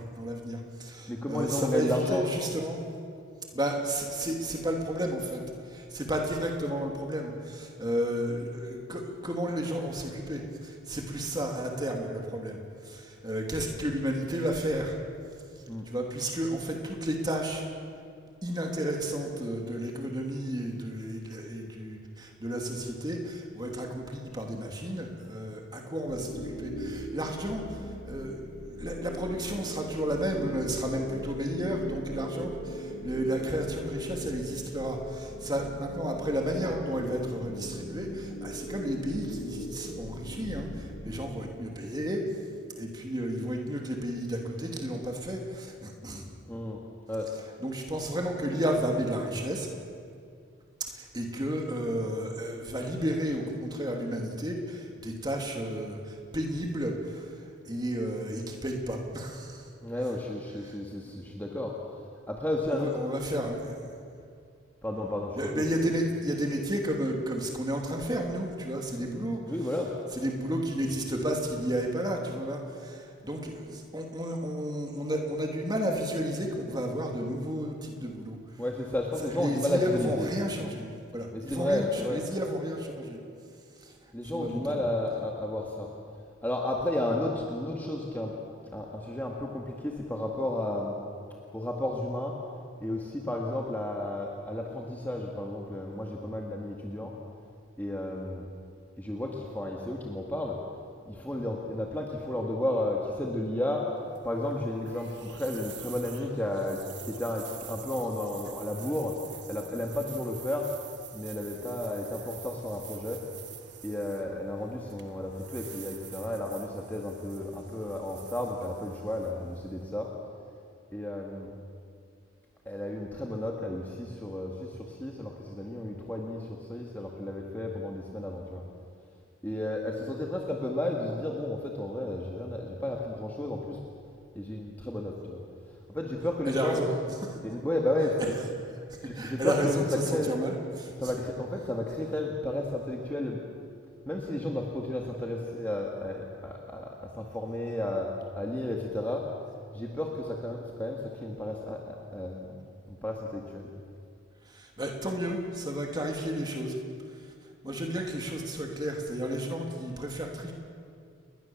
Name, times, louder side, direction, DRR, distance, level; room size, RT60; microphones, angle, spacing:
voice 1, 0.0-2.9 3.5-15.0 15.6-17.7 18.4-42.2 42.8-46.2 47.6-49.7 50.9-57.4 57.6-59.7 60.6-60.7 62.7-63.9 65.4-69.4 70.1-78.6 79.3-83.2 83.8-83.9 84.3-84.8 136.4-136.9 137.2-137.4 139.0-140.9 154.4-156.8 157.1-157.3 157.6-160.5, equal, 20° right, 1 dB, 3.0 m, -32 dB
voice 2, 1.1-2.3 15.7-15.9 46.5-46.8 47.1-47.3 59.8-61.7 62.3-62.9 64.8-65.7 69.5-69.9 78.6-80.3 81.3-82.3 84.1-85.9 86.4-88.3 88.7-90.9 91.5-92.4 92.8-97.1 97.8-98.5 99.0-100.6 101.1-103.9 104.2-109.2 109.5-110.7 111.1-113.2 113.8-120.1 120.9-121.5 122.7-128.6 129.4-133.8 134.3-135.4 135.7-136.9 137.4-138.4 139.0-140.3 141.0-143.4 144.1-149.3 149.7-152.6 152.9-153.7, left 1 dB, 10° left, -1 dB, 1.9 m, -32 dB
sound 1, 26.1-41.3, equal, 70° left, 3.0 m, -39 dB
sound 2, 103.9-120.1, right 11 dB, 55° right, 1.7 m, -47 dB
29.5 x 21.5 x 7.4 m, 2.4 s
head